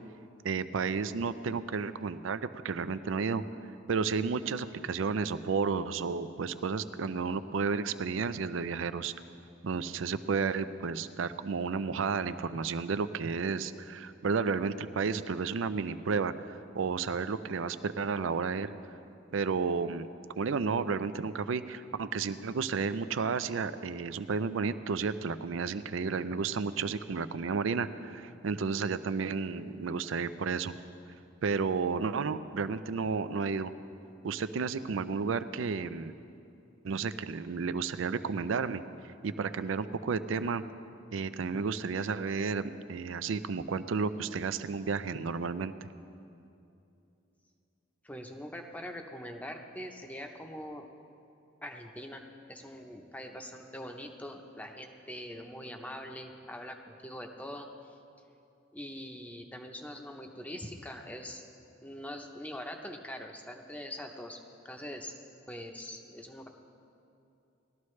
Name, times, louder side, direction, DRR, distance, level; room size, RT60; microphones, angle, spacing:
voice 1, 0.4-3.4 3.9-9.1 9.6-18.7 19.3-20.1 20.4-30.7 31.4-33.7 34.2-36.1 36.8-38.8 39.2-40.6 41.1-45.9, right 5 dB, 75° right, 13 dB, 0.4 m, -32 dB
voice 2, 48.0-50.9 51.6-52.2 52.5-57.7 58.7-61.4 61.8-64.4 64.6-65.1 65.5-66.5, equal, 10° left, 3 dB, 0.7 m, -43 dB
19.0 x 13.0 x 3.2 m, 2.7 s
head